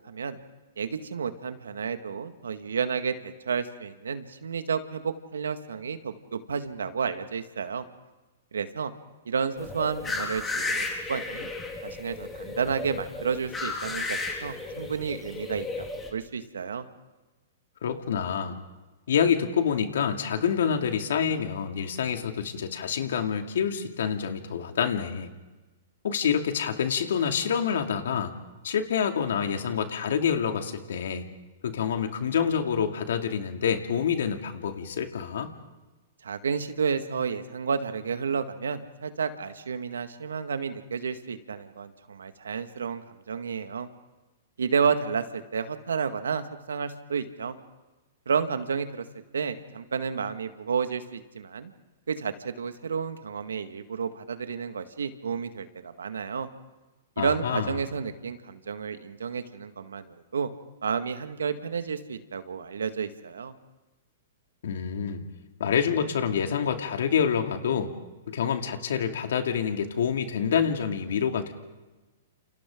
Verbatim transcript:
하면 예기치 못한 변화에도 더 유연하게 대처할 수 있는 심리적 회복 탄력성이 더 높아진다고 알려져 있어요. 그래서 이런 소소한 변화를 즐기는 습관이 자신을 더 단단하게 만들어줄 수 있다는 점에서 충분히 의미가 있다고 볼 수 있어요. 그렇구나. 이야기 듣고 보니까 작은 변화들이 쌓이면 일상에서도 진짜 자신감을 키울 수 있다는 점이 더 와닿네. 혹시 이렇게 작은 시도나 실험을 하다가 실패하거나 예상과 다르게 흘러갔을 때 그 경험을 긍정적으로 받아들이는데 도움이 되는 방법이 있을까? 작은 시도에서 예상과 다르게 흘러가면 살짝 아쉬움이나 실망감이 느껴질 수 있다는 건 정말 자연스러운 감정이에요. 기대와 달랐을 때 허탈하거나 속상할 수도 있죠. 그런 감정이 들었을 때 잠깐은 마음이 무거워질 수 있지만 그 자체도 새로운 경험의 일부로 받아들이는 것이 도움이 될 때가 많아요. 이런 아하. 과정에서 느낀 감정을 인정해 주는 것만으로도 마음이 한결 편해질 수 있다고 알려져 있어요. 음, 말해준 것처럼 예상과 다르게 흘러가도 그 경험 자체를 받아들이는 게 도움이 된다는 점이 위로가 돼.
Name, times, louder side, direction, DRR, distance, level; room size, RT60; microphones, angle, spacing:
voice 1, 0.1-0.4 0.8-7.9 8.5-8.9 9.3-11.5 11.8-16.9 36.2-43.9 44.6-47.6 48.3-49.1 49.3-51.7 52.1-56.5 57.2-60.5 60.8-63.5, right 6 dB, 85° right, 8 dB, 1.9 m, -31 dB
sound 1, 9.6-16.1, left 3 dB, 15° left, 4.6 m, -34 dB
voice 2, 17.8-18.6 19.1-25.3 26.0-28.3 28.6-31.3 31.6-35.5 57.2-57.7 64.6-65.2 65.6-67.9 68.3-71.5, left 7 dB, 75° left, 5 dB, 2.5 m, -27 dB
30.0 x 28.5 x 3.9 m, 1.1 s
hypercardioid pair, 125°, 0 cm